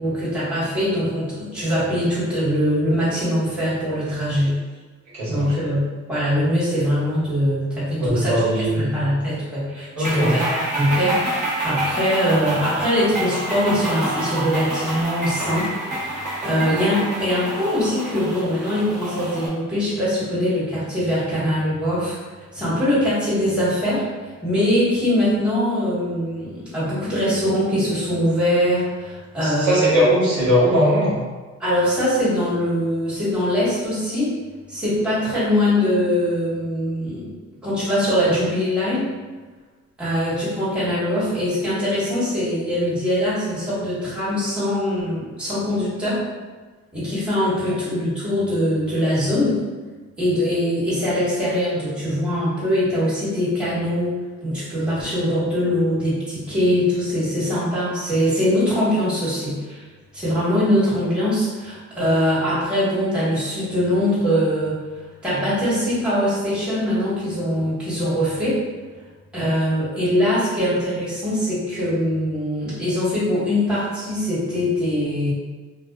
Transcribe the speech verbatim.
Donc que tu as pas fait, donc on t tu vas payer toute le le maximum offert pour le trajet. OK, ça Donc marche. heu, voilà, le mieux, c'est vraiment de taper Ouais, tout de ça, pas tu te casses même oublier. pas la tête, ouais. Tu peux OK. faire ton week-end. Après, heu, après les transports, ils sont ils sont relativement sains. Heu, il y a un il y a un point aussi que bon, maintenant, il commence à se développer, je sais pas si tu connais le quartier vers Canal Golf? C'est un peu le quartier des affaires, mais qui maintenant, hem, a beaucoup de restaurants qui se sont ouverts, Ça, c'est vers heu où? C'est vers où dans Londres? Alors ça, c'est dans le c'est dans l'est aussi. C'est pas très loin de, mmh, quand tu vas sur la Jubilee Line, heu, tu prends Canal Wharf et ce qui est intéressant, c'est il y a le D L R, c'est une sorte de tram sans, mmh, sans conducteur et qui fait un peu tout le tour de de la zone et de et et c'est à l'extérieur, donc tu vois un peu et tu as aussi des canaux, donc tu peux marcher au bord de l'eau, des petits quais et tout, c'est c'est sympa. C'est c'est une autre ambiance aussi. C'est vraiment une autre ambiance. Heu, après bon, tu as le sud de Londres, heu, tu as Battersea Power Station maintenant qu'ils ont qu'ils ont refait. Heu et là, ce qui est intéressant, c'est que, mmh, ils ont fait bon, une partie, c'était des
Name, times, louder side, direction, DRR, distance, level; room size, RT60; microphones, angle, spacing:
voice 1, 0.0-4.6 5.3-8.4 8.7-30.0 31.6-34.3 34.7-37.3 37.6-39.1 40.0-46.2 46.9-49.6 50.2-54.1 54.4-59.8 60.1-64.8 65.2-68.6 69.3-75.3, equal, 5° right, -11 dB, 1.4 m, -22 dB
voice 2, 5.1-5.5 8.0-9.0 9.9-10.3 29.4-31.2 47.6-47.7, equal, 70° right, -9 dB, 1.3 m, -19 dB
sound 1, 10.0-19.5, right 1 dB, 25° right, 1.1 m, -28 dB
2.6 x 2.2 x 2.3 m, 1.4 s
cardioid pair, 90°, 30 cm